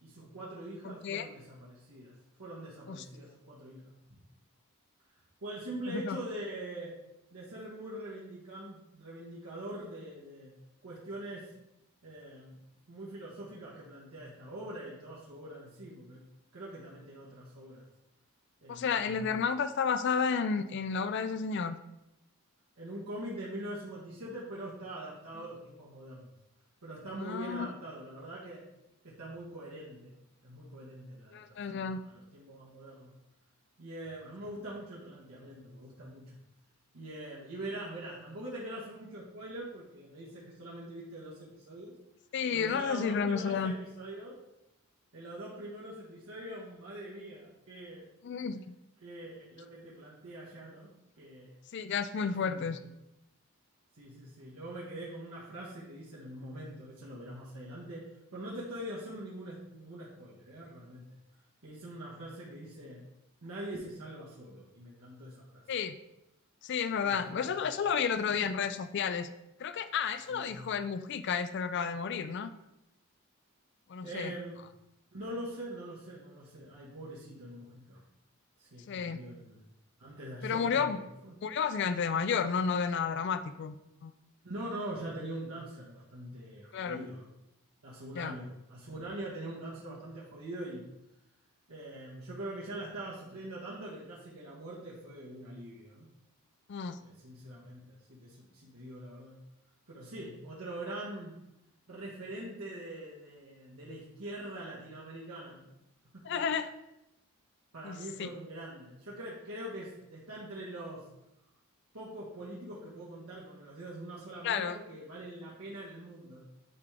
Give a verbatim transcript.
Y sus cuatro ¿Por hijas fueron qué? desaparecidas. Fueron desaparecidas Hostia. sus cuatro hijas. Por el simple Ese hecho cabrón. de, de ser muy reivindicador de, de cuestiones eh, muy filosóficas que plantea esta obra y toda su obra en sí, porque creo que también tiene otras obras. O sea, El Eternauta está basada en, en la obra de ese señor. En un cómic de mil novecientos cincuenta y siete, pero está adaptado a los tiempos modernos. Pero está muy ah. bien adaptado, la verdad que, que está muy coherente. Es muy coherente la adaptación ya, ya. a los tiempos más modernos. Y eh, a mí me gusta mucho el planteamiento, me gusta mucho. Y, eh, y verás, verás, tampoco te quiero hacer mucho spoiler porque me dice que solamente viste dos episodios. Sí, no sé si realmente se dan. En los dos primeros episodios, madre mía, que, mm. que lo que te plantea ya, ¿no? Que, sí, ya es muy fuertes. Sí, sí, sí. Luego me quedé con una frase que dice en el momento, eso lo verás más adelante, pero no te estoy haciendo ningún, ningún spoiler, ¿eh? Realmente. Que dice una frase que dice, nadie se salva solo, y me encantó esa frase. Sí, sí, es verdad. Eso, eso lo vi el otro día en redes sociales. Creo que, ah, eso lo dijo el Mujica este que acaba de morir, ¿no? O no sé. Eh, no lo sé, no lo sé, no lo sé. Ay, pobrecito el Mujica. Sí. sí. Antes de Pero murió, murió básicamente de mayor, ¿no? No de nada dramático. No, no, ya tenía un cáncer bastante claro. jodido. Hace un yeah. año. Hace un año tenía un cáncer bastante jodido y eh, yo creo que ya la estaba sufriendo tanto que casi que la muerte fue un alivio, ¿no? Mm. Eh, sinceramente, si te, si te digo la verdad. Pero sí, otro gran referente de, de, de la izquierda latinoamericana. Para mí sí. fue un grande. Yo creo, creo que está entre los pocos políticos que puedo contar con los dedos de una sola mano claro. que valen la pena en el mundo.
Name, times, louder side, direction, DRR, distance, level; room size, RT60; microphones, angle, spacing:
voice 1, 0.0-4.2 5.4-6.9 7.3-10.5 10.8-11.5 12.0-12.6 12.9-16.2 16.5-17.8 18.6-19.5 22.8-26.3 26.8-28.6 29.0-30.1 30.4-33.1 33.8-36.4 36.9-41.9 42.5-44.4 45.1-48.0 49.0-50.9 51.2-51.5 52.2-52.9 54.0-61.0 61.6-63.0 63.4-65.6 66.9-67.5 68.1-68.5 70.3-70.7 74.0-74.6 75.1-78.0 78.6-79.6 80.0-81.4 84.4-87.3 87.8-90.9 91.7-96.1 97.0-99.4 99.9-101.4 101.9-105.7 106.1-106.4 107.7-111.1 111.9-116.4, right 1 dB, 75° right, -6 dB, 1.3 m, -43 dB
voice 2, 0.8-1.3 2.9-3.1 5.9-6.2 18.7-21.8 27.2-27.7 31.3-32.0 42.3-43.7 48.2-48.6 51.7-52.8 65.7-66.0 66.6-69.3 69.6-72.5 73.9-74.3 78.9-79.2 80.4-81.0 81.4-84.1 86.7-87.0 88.1-88.4 96.7-97.0 106.2-106.7 107.8-108.3 114.4-114.8, left 6 dB, 50° left, 11 dB, 0.3 m, -32 dB
9.4 x 3.7 x 3.3 m, 0.87 s
head